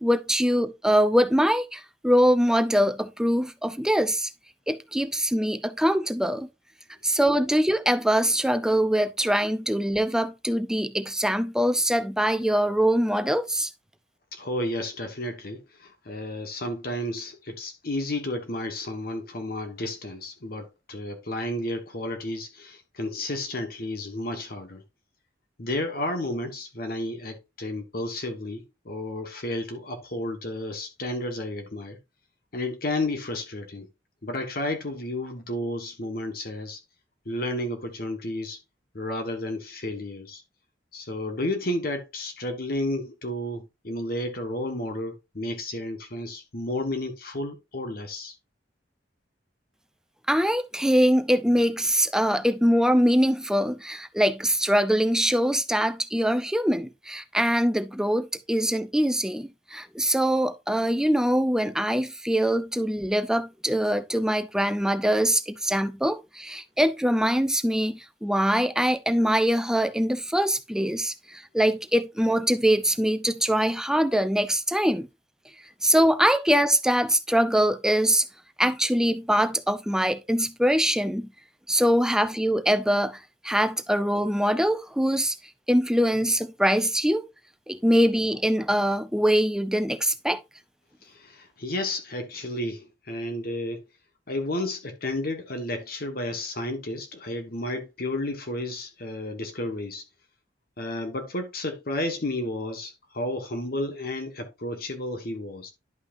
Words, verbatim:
Would you uh, would my role model approve of this? It keeps me accountable. So, do you ever struggle with trying to live up to the example set by your role models? Oh, yes, definitely. Uh, sometimes it's easy to admire someone from a distance, but uh, applying their qualities consistently is much harder. There are moments when I act impulsively or fail to uphold the standards I admire, and it can be frustrating. But I try to view those moments as learning opportunities rather than failures. So, do you think that struggling to emulate a role model makes their influence more meaningful or less? I think it makes uh, it more meaningful. Like struggling shows that you're human and the growth isn't easy. So, uh, you know, when I fail to live up to, to my grandmother's example, it reminds me why I admire her in the first place. Like it motivates me to try harder next time. So I guess that struggle is actually part of my inspiration. So have you ever had a role model whose influence surprised you? Like maybe in a way you didn't expect? Yes, actually. And uh, I once attended a lecture by a scientist I admired purely for his uh, discoveries. Uh, but what surprised me was how humble and approachable he was.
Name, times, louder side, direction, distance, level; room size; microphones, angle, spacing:
voice 1, 0.0-4.3 4.7-6.5 7.0-13.7 50.3-75.1 75.8-78.3 78.6-81.3 81.7-85.4 85.7-87.2 87.7-90.4, equal, 5° right, 0.6 m, -23 dB
voice 2, 14.3-24.8 25.6-32.0 32.5-33.9 34.2-36.8 37.2-38.6 38.9-40.4 40.9-48.3 91.0-93.8 94.3-100.0 100.8-105.7, left 1 dB, 55° left, 1.4 m, -32 dB
11.0 x 5.5 x 2.6 m
head